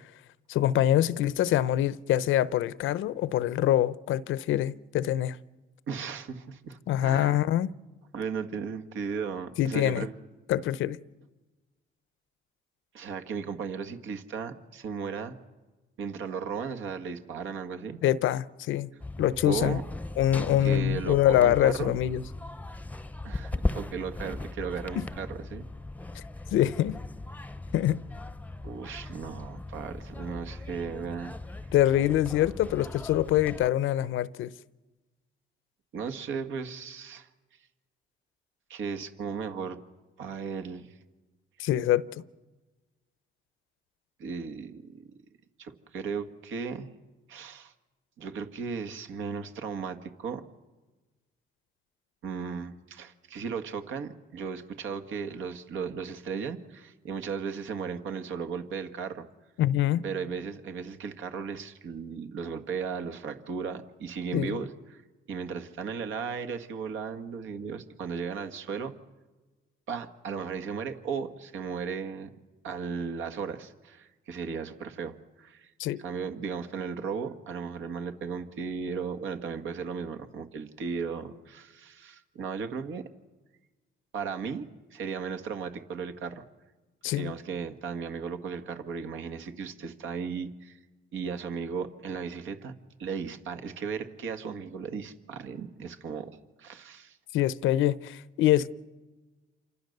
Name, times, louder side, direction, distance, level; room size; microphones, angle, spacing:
voice 1, 0.5-5.4 6.9-7.7 9.6-10.1 10.5-11.0 18.0-18.9 19.2-19.8 20.2-22.2 25.0-25.1 26.1-26.2 26.5-27.0 27.7-28.0 31.7-34.5 41.6-42.0 59.6-60.0 64.3-64.6 75.8-76.0 87.0-87.3 97.3-98.7, left 12 dB, 85° left, 0.7 m, -25 dB
voice 2, 5.9-7.4 8.1-10.1 12.9-15.4 16.0-18.0 19.5-19.8 20.6-21.9 23.2-25.7 28.6-31.3 35.9-37.3 38.7-39.8 40.2-40.9 44.2-45.1 45.6-46.9 47.3-47.7 48.2-50.4 52.2-59.2 60.0-65.0 65.3-68.9 69.9-72.3 72.6-75.7 76.0-83.0 84.1-86.4 87.1-90.8 91.1-92.7 93.0-96.3 96.6-97.2, right 6 dB, 80° right, 1.9 m, -36 dB
sound 1, 19.0-33.7, left 2 dB, 10° left, 0.7 m, -38 dB
28.5 x 25.0 x 6.7 m
cardioid pair, 90°, 20 cm